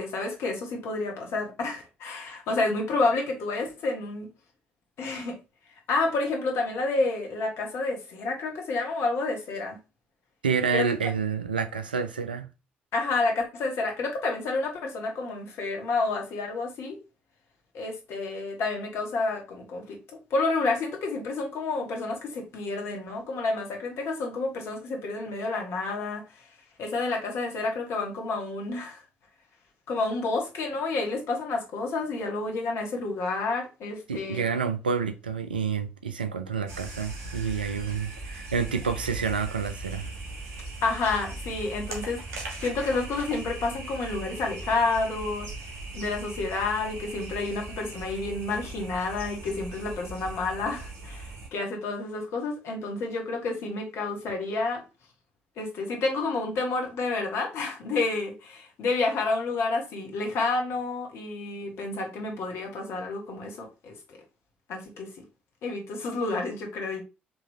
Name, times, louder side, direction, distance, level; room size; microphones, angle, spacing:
voice 1, 0.0-4.3 5.0-5.4 5.9-9.8 10.7-10.9 12.9-17.0 17.7-20.0 20.3-26.5 26.8-29.0 29.9-34.5 40.8-45.5 45.9-54.8 55.6-64.2 64.7-65.2 65.6-67.0, left 3 dB, 60° left, 1.1 m, -29 dB
voice 2, 10.4-12.5 34.1-40.1, right 6 dB, 85° right, 0.3 m, -29 dB
sound 1, 36.7-51.5, right 2 dB, 65° right, 1.0 m, -39 dB
4.7 x 2.9 x 2.6 m
figure-of-eight pair, 45°, 5 cm